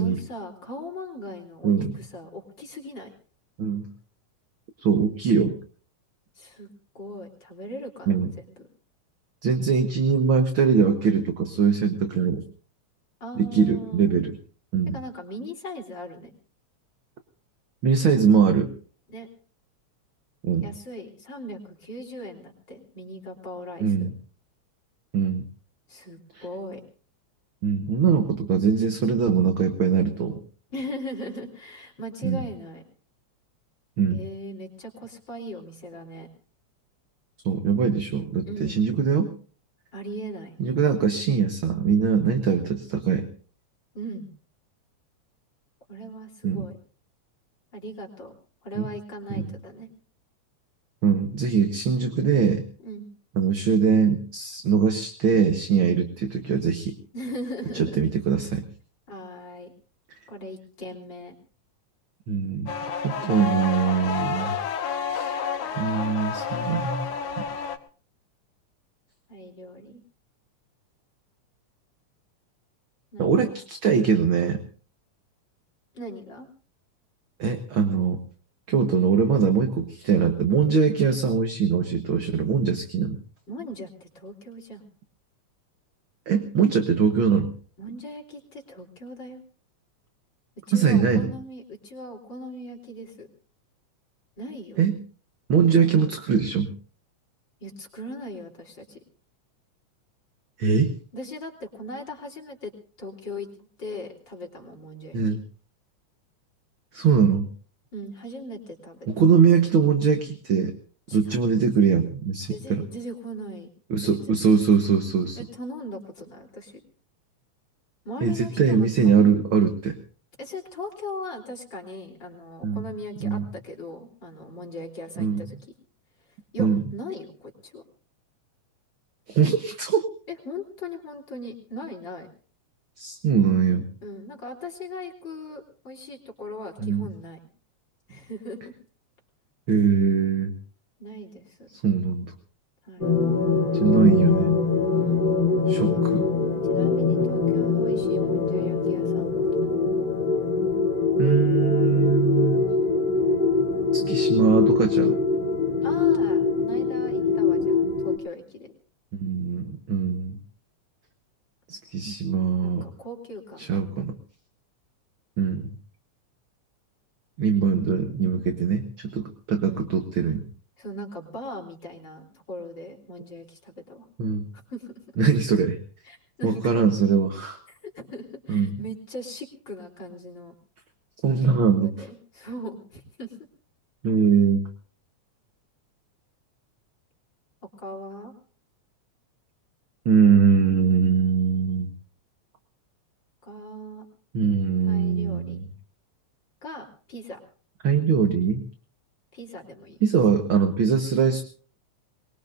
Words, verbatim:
あのうん。さ、カオマンガイのおうん。肉さ、大きすぎない？うん。そう、大きいよ。すっごい。食べれるかな、うん。全部。全然一人前二人で分けるとか、そういう選択もあできるレベー。ル。うてかん。なんかミニサイズあるね。ミニサイズもある。ね。うん。安い。さんびゃくきゅうじゅうえんだって。ミニガパオライス。うん。うん。すっごい。うん。女の子とか全然それでもお腹いっぱいになると思う。間うん。違いない。うん。えー、めっちゃコスパいいお店だね。そう、やばいでしょ。だってうん。新宿だよ。ありえない。新宿なんか深夜さ、みんな何食べたって高い。うん。これはすうん。ごい。ありがとう。これうん。は行かないとだね。うん。ぜひ新宿で、うん。あの終電逃して深夜いるっていう時はぜひ立ち寄ってみてください。はーい。これ一軒目。うん。あとね、うん、そうだね。タイ料理。なん俺聞だ？きたいけどね、何が？え、あの、京都の俺まだもう一個聞きたいなって、もんじゃ焼き屋さん美味しいの教えてほしい。俺もんじゃ好きなの。もんじゃって東京じゃん。え、もんじゃって東京なの？もんじゃ焼きって東京だよ。うち関西はお好にないの？み、うちはお好み焼きです。ないよ。え、もんじゃ焼きも作るでしょ？いや、作らないよ、私たち。え、私だってこの間初めて東京行って食べたもん、もんじゃ焼き。うん、そうなの？うん、初めて食べた。お好み焼きともんじゃ焼きってどっちも出違う。てくるやん。店行ったら。出て、出てこない。嘘、ぜ、嘘、嘘、嘘、嘘、え、嘘。頼んだことない、私。周え、りの絶対人が頼む。店にある、あるって。え、それ東京は確かに、あの、お好うん、み焼きあったうん、けど、あの、もんじゃ焼き屋さん行ったうん、時。いや、うん。ないよ、こっちは。本当？え、本当に本当に。ないない。そうなんや。うん、なんか私が行く美味しいところは基本うん。ない。へえ、ないです。そうなんだ。はい。じゃないよね。ショック。ちなみに東京の美味しいもんじゃ焼き屋さんは？うーん。月島とかじゃん。ああー、こないだ行ったわ、じゃあ、東京駅で。うん、うん。月なんか島高級感があった。ちゃうかな。うん。インバウンドに向けてね、ちょっと高く取ってる。そう、なんかバーみたいなところでもんじゃ焼き食べたわ。うん。何それ？なんか わからん、それは。うん。めっちゃシックな感じのそんなのあんの？ところで。そう。えー、他は？うーん。他、うータイ料理ん。かピザ。タイ料理？ピザでもいい。ピザは、あの、ピザスライス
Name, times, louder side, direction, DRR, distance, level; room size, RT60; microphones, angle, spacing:
voice 1, 0.0-3.1 6.3-6.7 6.9-8.7 13.2-14.2 14.9-16.3 19.1-19.3 20.6-24.1 25.9-26.8 30.7-32.8 34.1-36.3 38.4-38.8 39.9-40.6 43.9-44.3 45.9-46.8 47.7-48.3 48.6-49.9 52.8-53.1 55.7-55.9 57.1-58.0 59.1-59.7 60.3-61.4 69.3-70.0 73.1-73.6 75.9-76.5 83.5-84.8 87.8-89.4 90.7-93.3 94.4-94.8 95.7-95.9 97.6-99.0 101.1-102.7 103.0-103.5 103.8-105.4 107.9-109.2 111.1-111.6 112.5-113.7 114.0-114.3 115.4-116.8 118.0-119.5 120.4-125.6 126.5-127.8 130.3-132.3 134.0-137.4 138.1-138.7 141.0-141.7 142.8-143.1 144.9-145.4 145.9-146.0 146.7-149.5 155.8-158.7 162.6-164.0 169.6-169.9 170.8-174.1 174.7-174.9 176.1-176.8 177.7-180.5 181.6-183.4 187.8-188.3 193.4-194.1 194.8-195.6 196.6-197.4 199.3-200.0, equal, 35° left, 1 dB, 4.4 m, -39 dB
voice 2, 4.8-5.6 8.1-8.3 9.4-12.4 13.4-14.3 14.7-15.0 17.8-18.7 20.4-20.7 23.8-24.1 25.1-25.4 27.6-30.4 32.2-32.4 34.0-34.2 37.4-39.3 40.6-43.3 46.4-46.6 48.8-48.9 49.4-49.5 51.0-52.7 53.4-57.0 57.7-58.7 62.3-62.7 63.0-64.6 65.1-65.3 65.8-67.1 67.4-67.5 73.2-74.6 77.4-78.2 78.7-83.2 86.3-87.5 90.7-91.3 94.8-94.9 95.5-96.7 100.6-101.0 105.1-105.4 106.9-107.5 109.1-110.7 111.1-112.8 113.9-115.4 118.2-120.0 122.6-122.8 123.2-123.5 125.2-125.4 126.6-126.8 129.3-130.0 133.0-133.9 136.8-137.1 139.7-140.5 141.8-142.2 143.7-144.6 145.7-146.3 151.2-152.7 153.9-155.2 159.1-160.4 161.7-162.9 163.6-164.2 165.4-165.7 167.4-170.4 174.2-174.5 175.2-175.8 176.4-177.6 178.5-178.7 181.2-181.9 184.0-184.7 190.1-191.9 194.3-195.6 197.8-198.6 200.0-201.4, right 6 dB, 50° right, 6 dB, 1.8 m, -22 dB
sound 1, 62.7-67.8, left 6 dB, 80° left, 2.8 m, -30 dB
sound 2, 143.0-158.2, left 4 dB, 15° left, 3.5 m, -23 dB
23.0 x 22.5 x 2.7 m, 0.42 s
omnidirectional pair, 3.4 m